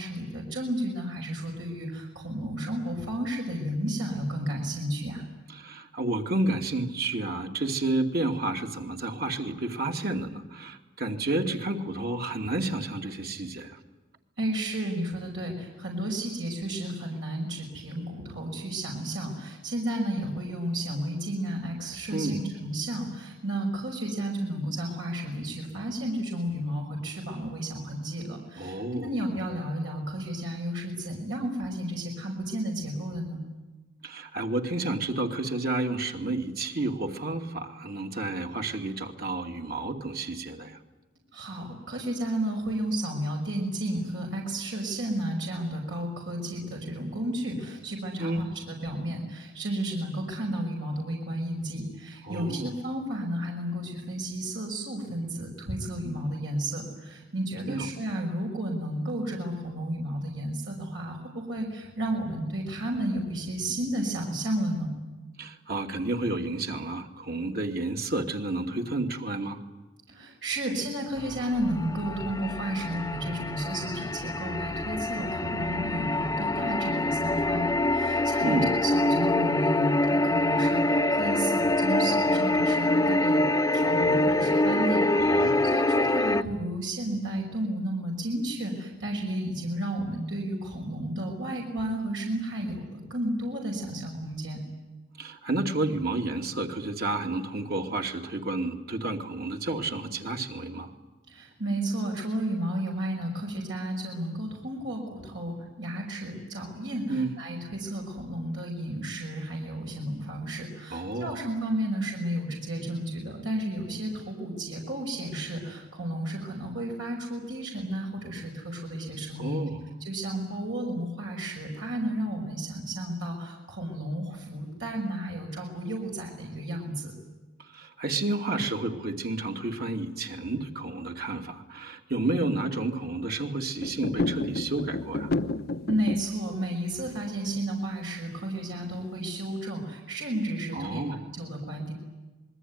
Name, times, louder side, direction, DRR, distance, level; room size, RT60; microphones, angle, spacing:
voice 1, 0.0-5.2 14.4-33.4 41.3-64.9 70.1-94.6 101.3-119.6 120.0-127.1 135.9-141.0 141.3-141.9, right 1 dB, 80° right, -1 dB, 5.6 m, -32 dB
voice 2, 5.5-13.8 22.1-22.5 28.6-29.1 34.0-40.8 48.2-48.5 52.2-52.7 57.7-57.9 65.4-69.6 78.4-78.7 85.2-85.7 95.2-100.9 107.1-107.4 110.9-111.4 119.4-119.8 127.6-135.3 140.7-141.2, right 2 dB, 55° right, 3 dB, 2.6 m, -31 dB
sound 1, 71.2-86.4, left 1 dB, 20° left, 0.9 m, -25 dB
sound 2, 133.8-136.4, left 2 dB, 55° left, 0.9 m, -30 dB
27.0 x 22.0 x 9.6 m, 1.2 s
head